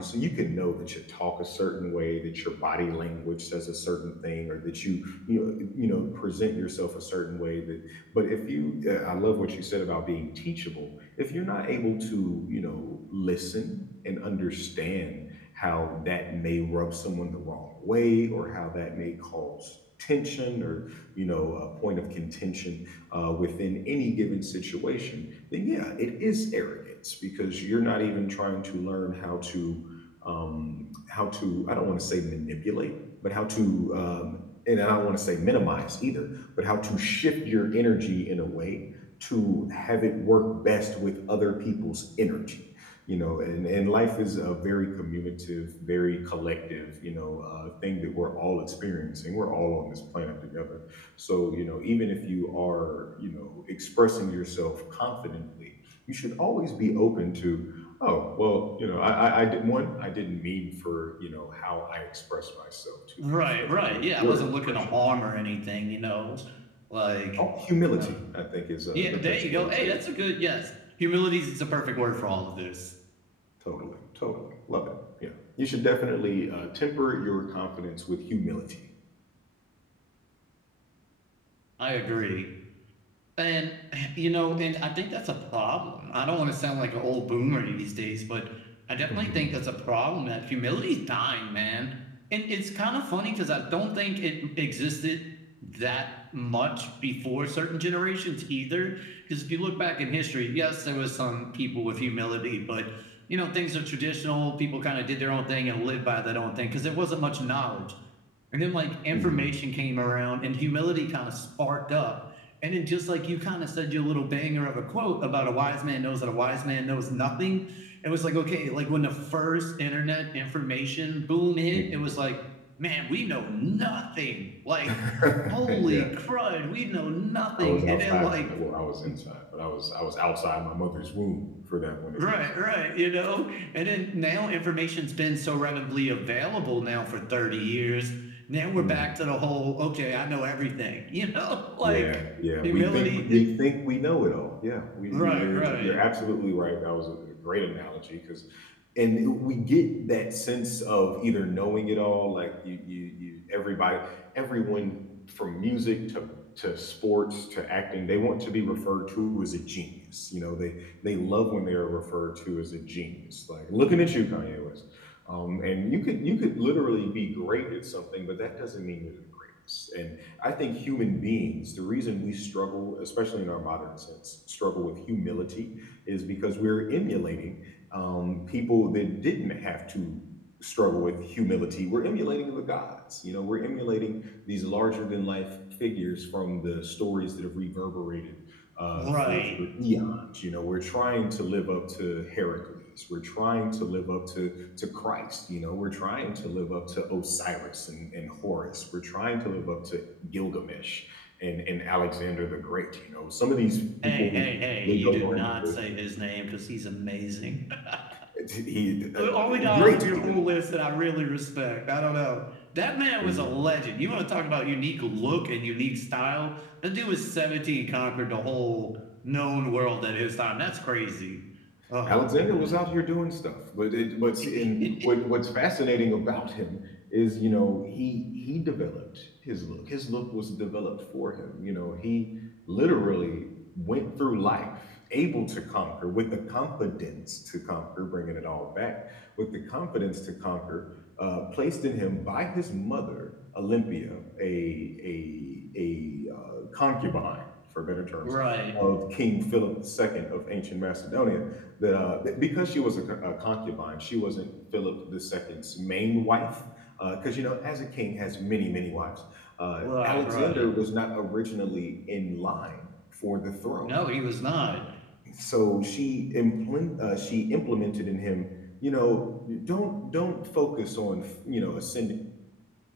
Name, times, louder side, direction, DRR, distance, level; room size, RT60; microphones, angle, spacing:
voice 1, 0.0-10.9 11.2-29.8 30.2-32.9 33.2-34.4 34.7-38.8 39.2-55.7 56.1-63.0 63.6-64.8 67.4-70.0 73.7-74.9 75.2-78.7 89.1-89.4 109.1-109.4 121.7-121.8 124.9-126.1 127.6-132.4 138.8-139.0 141.8-155.0 155.4-177.5 177.9-180.2 180.6-184.2 184.5-185.5 185.8-192.8 193.1-204.4 204.8-205.7 208.3-210.4 213.2-213.4 222.1-226.8 227.1-232.3 232.7-240.8 241.2-247.4 247.7-248.3 248.7-256.5 257.0-262.9 263.2-263.9 265.2-268.5 268.8-272.1, left 1 dB, 45° left, 4 dB, 1.4 m, -29 dB
voice 2, 63.2-66.6 66.9-67.4 68.0-68.1 68.9-70.7 71.0-72.9 81.8-82.5 83.4-91.9 92.3-95.2 95.6-96.1 96.3-107.9 108.5-122.4 122.8-125.0 125.5-128.4 132.2-142.1 142.6-143.4 145.1-146.0 188.9-189.5 204.0-208.0 209.2-212.4 212.7-218.9 219.2-221.4 221.9-222.1 222.6-222.7 224.6-224.9 248.2-248.7 259.8-260.6 263.9-264.8, right 2 dB, 35° right, 3 dB, 1.4 m, -29 dB
22.0 x 11.0 x 2.6 m, 0.90 s
head